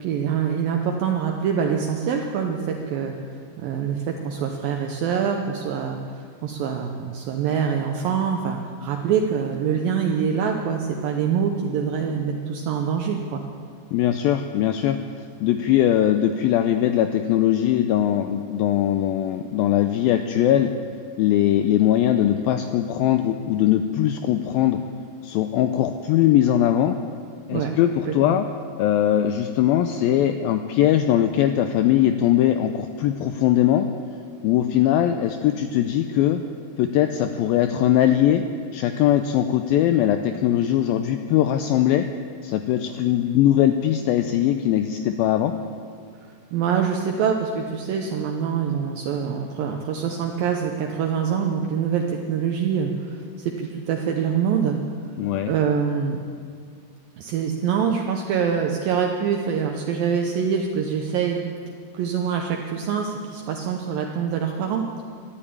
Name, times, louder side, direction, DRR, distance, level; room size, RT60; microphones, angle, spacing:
voice 1, 0.0-3.1 3.6-13.4 27.5-27.7 28.1-28.4 46.2-54.8 55.5-56.2 57.2-61.4 61.9-65.0, right 7 dB, 75° right, 2 dB, 2.3 m, -25 dB
voice 2, 13.9-15.0 15.4-20.7 21.2-24.8 25.2-27.0 27.5-28.5 28.8-33.9 34.4-36.4 36.8-38.4 38.7-42.1 42.4-45.5 55.2-55.5, left 11 dB, 90° left, 7 dB, 2.1 m, -20 dB
12.5 x 12.0 x 8.6 m, 2.1 s
omnidirectional pair, 4.7 m